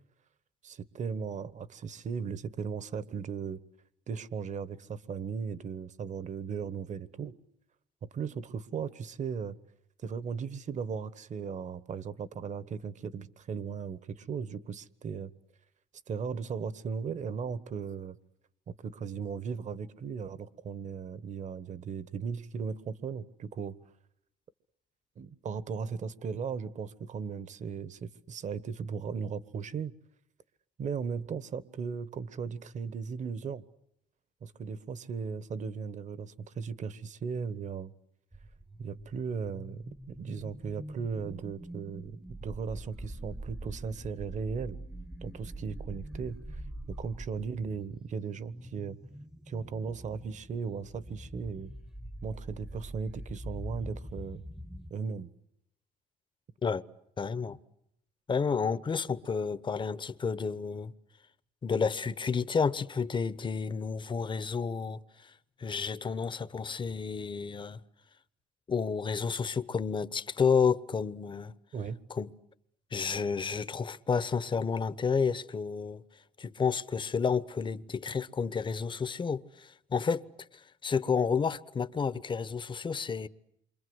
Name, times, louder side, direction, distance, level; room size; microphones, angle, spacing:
voice 1, 0.6-3.6 4.1-7.3 8.0-9.6 10.0-15.3 16.1-18.2 18.7-23.8 25.2-29.9 30.8-33.6 34.4-37.9 38.8-44.8 45.2-46.6 46.9-49.0 49.5-51.7 52.2-54.4 54.9-55.3 71.7-72.0, right 6 dB, 45° right, 1.4 m, -37 dB
sound 1, 38.3-54.9, right 1 dB, 5° right, 1.0 m, -44 dB
voice 2, 57.2-57.6 58.3-60.9 61.6-65.3 65.6-67.8 68.7-71.5 72.1-72.3 72.9-76.0 76.4-80.2 80.5-83.3, left 5 dB, 30° left, 1.0 m, -30 dB
28.0 x 25.0 x 8.0 m
cardioid pair, 110°, 17 cm